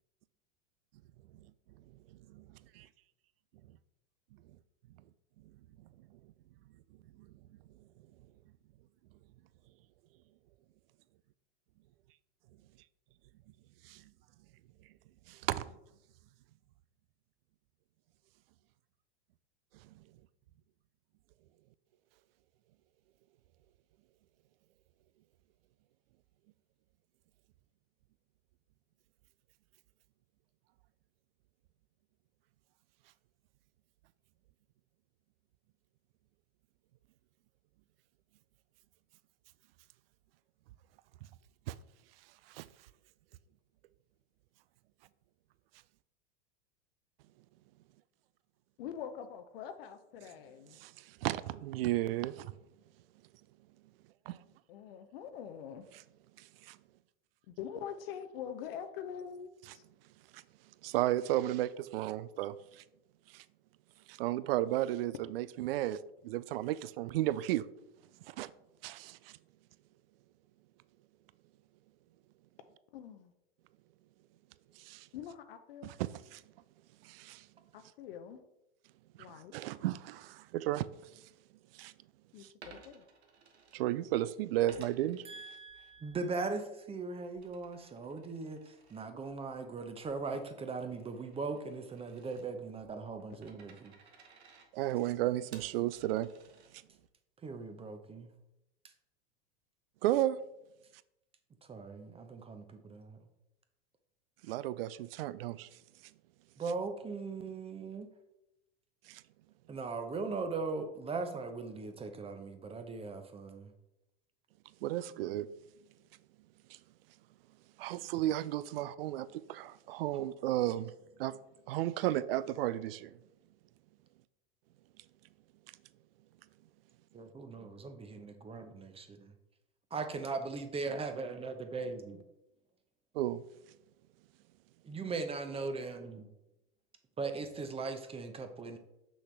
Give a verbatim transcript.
We woke up on Clubhouse today. Yeah. Mm-hmm. Good morning. Well, good afternoon. Saya told me to make this room, so the only part about it is it makes me mad because every time I make this room, he never here. You know how I feel? I feel like. Hey, Troy. You should go to bed. Troy, you fell asleep last night, didn't you? The baddest is here. Hey, y'all. Sure did. Not gonna lie, girl. The trail ride took it out of me, but we woke and it's another day, baby, and I got a whole bunch of energy. I went and got me some shoes today. Period, brokey. Good. Sorry, I've been calling people that. Lotto got you turned, don't you? Brokey. No, real no though. Last night really did take it out of me, but I did have fun. Well, that's good. Hopefully, I can go to my home after home um after, homecoming after party this year. Well, who knows? I'm gonna be hitting the ground next year. I cannot believe they're having another baby. Who? You may not know them, but it's this light skinned couple in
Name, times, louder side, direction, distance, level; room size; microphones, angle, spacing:
voice 1, 2.1-2.5 2.7-2.9 7.2-7.3 13.8-14.0 15.3-15.6 41.7-41.8 42.5-42.7 50.8-52.6 54.3-54.4 56.4-56.8 60.3-60.4 60.8-62.8 63.3-63.4 64.1-67.7 68.3-68.5 68.8-69.4 74.8-75.1 75.8-76.4 77.0-77.5 79.5-80.9 81.7-81.9 82.4-82.5 83.7-85.2 94.7-96.3 100.0-100.4 104.4-105.7 109.1-109.2 114.8-115.5 117.8-120.9 121.2-121.4 121.7-123.1 133.1-133.4, right 14 dB, 65° right, 0.5 m, -34 dB
voice 2, 48.8-50.8 54.7-55.8 57.5-59.8 72.9-73.3 75.1-75.9 77.7-78.4 79.2-79.7 82.3-83.0, left 8 dB, 65° left, 0.7 m, -44 dB
Coin (dropping), 82.5-84.2 84.7-86.3 86.6-97.1, right 4 dB, 85° right, 1.2 m, -59 dB
voice 3, 85.2-93.9 97.4-98.3 101.7-103.2 106.6-108.1 109.7-113.7 127.1-129.3 129.9-132.2 134.8-136.3 137.2-138.8, right 4 dB, 20° right, 0.7 m, -39 dB
6.2 x 6.0 x 3.3 m
hypercardioid pair, 100°, 32 cm